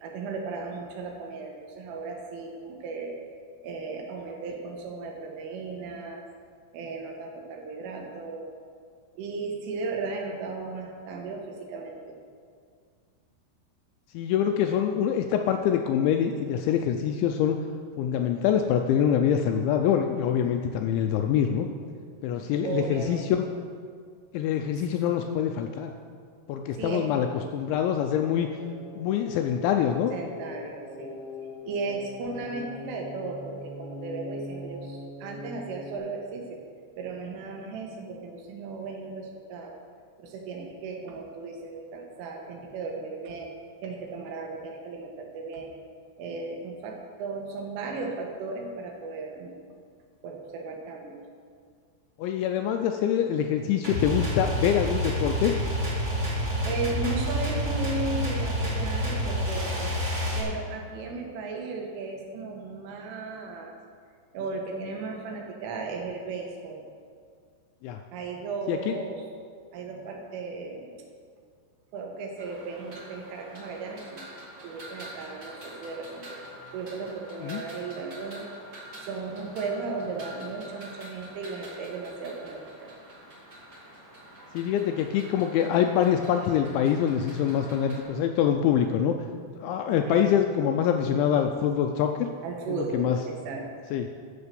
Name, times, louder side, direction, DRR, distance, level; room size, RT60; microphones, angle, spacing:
voice 1, 0.0-3.2 3.6-6.2 6.7-8.5 9.2-12.2 22.6-23.3 26.8-27.1 30.1-31.1 31.6-36.6 37.0-39.8 40.2-43.5 43.8-45.7 46.2-49.6 50.2-51.2 56.7-59.9 60.4-63.7 64.3-66.8 68.1-69.3 69.7-70.9 71.9-74.2 74.6-76.4 76.7-78.4 79.0-82.9 89.9-90.2 92.4-93.7, right 4 dB, 80° right, 1 dB, 3.9 m, -36 dB
voice 2, 14.1-17.6 18.0-21.7 22.2-23.5 24.3-25.9 26.5-27.3 27.5-28.5 29.0-30.1 52.2-55.5 67.8-68.0 68.7-69.0 77.4-77.6 84.5-89.2 89.6-92.3 92.7-93.2 93.9-94.0, left 9 dB, 85° left, 5 dB, 2.7 m, -25 dB
sound 1, 26.6-36.0, left 2 dB, 55° left, 2.0 m, -42 dB
sound 2, 53.8-60.4, equal, 30° right, 2.6 m, -28 dB
sound 3, 72.4-88.0, right 1 dB, 50° right, 1.1 m, -46 dB
11.5 x 7.4 x 6.8 m, 2.1 s
omnidirectional pair, 5.8 m